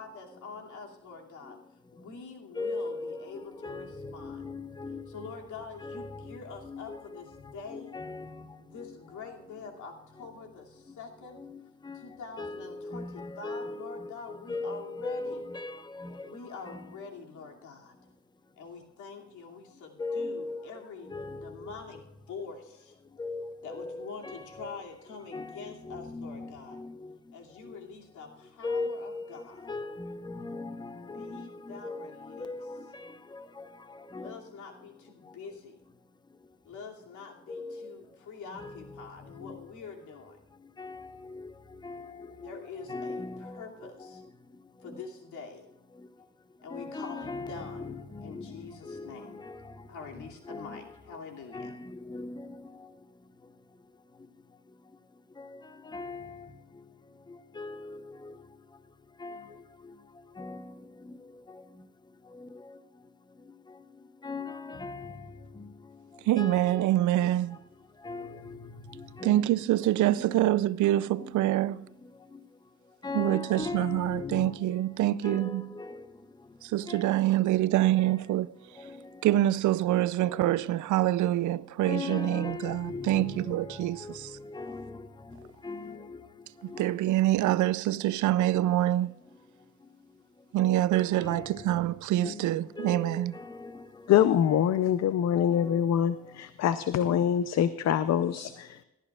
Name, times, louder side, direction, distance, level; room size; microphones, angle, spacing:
voice 1, 0.0-1.6 1.9-4.4 5.1-8.0 8.6-11.4 11.9-15.4 16.2-17.9 18.6-21.1 21.4-23.0 23.6-26.8 27.3-29.7 31.1-32.6 34.2-35.8 36.6-40.4 42.4-44.2 44.8-45.7 46.6-48.0 48.2-49.4 49.9-51.7, left 5 dB, 75° left, 2.7 m, -45 dB
voice 2, 2.6-8.5 8.8-8.9 10.2-10.3 11.4-12.0 12.4-16.4 16.6-16.9 20.0-21.8 23.2-24.8 25.3-27.2 27.6-27.8 28.6-34.4 37.5-37.9 38.5-39.1 39.4-39.6 40.8-44.3 44.9-45.0 46.7-49.7 50.1-50.9 51.5-52.9 55.4-56.5 57.3-58.4 59.2-59.5 60.4-60.7 61.0-61.2 61.5-61.6 62.3-62.8 63.7-63.8 64.2-65.3 65.5-65.7 66.4-67.3 68.0-69.4 70.0-70.6 71.2-71.7 72.3-72.4 73.0-74.6 75.2-76.1 76.9-77.1 78.0-78.1 78.8-79.4 80.3-80.6 81.8-85.1 85.4-86.2 86.7-87.0 90.7-91.8 92.2-92.5 92.8-93.9 94.5-94.6 95.5-95.8, left 3 dB, 15° left, 0.9 m, -40 dB
voice 3, 66.3-67.6 69.2-71.9 73.1-75.7 76.6-78.5 79.2-84.3 86.6-89.1 90.5-93.3, right 14 dB, 75° right, 0.5 m, -26 dB
voice 4, 94.1-98.8, left 9 dB, 60° left, 0.6 m, -25 dB
18.5 x 12.5 x 2.4 m
cardioid pair, 90°, 30 cm